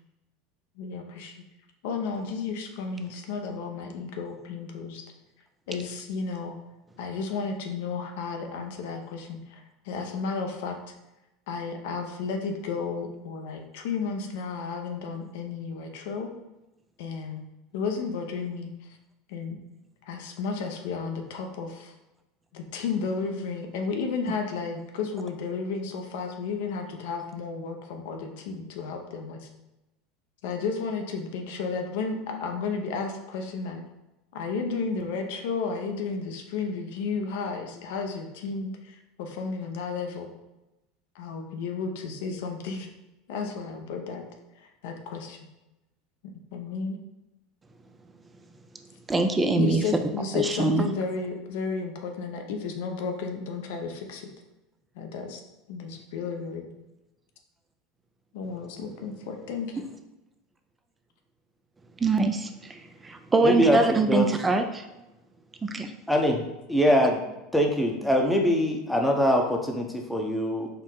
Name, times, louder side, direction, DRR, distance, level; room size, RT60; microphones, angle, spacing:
voice 1, 0.8-1.4 1.8-5.0 5.7-6.5 7.0-10.8 11.5-16.3 17.0-17.4 17.7-19.0 19.3-19.6 20.0-21.9 22.5-29.5 30.4-33.8 34.3-40.3 41.1-42.9 43.3-44.2 44.6-45.5 46.2-47.0 49.5-54.3 54.9-55.4 55.7-56.7 58.3-59.8, left 4 dB, 70° left, 4 dB, 0.5 m, -33 dB
voice 2, 49.1-49.8 50.3-50.9 62.0-64.8 65.6-65.9, right 3 dB, 20° right, 6 dB, 0.3 m, -24 dB
voice 3, 63.4-64.3 66.1-66.4 66.7-67.2 67.5-70.7, equal, 5° left, 1 dB, 0.7 m, -23 dB
4.5 x 2.1 x 3.7 m, 0.99 s
hypercardioid pair, 90°, 0 cm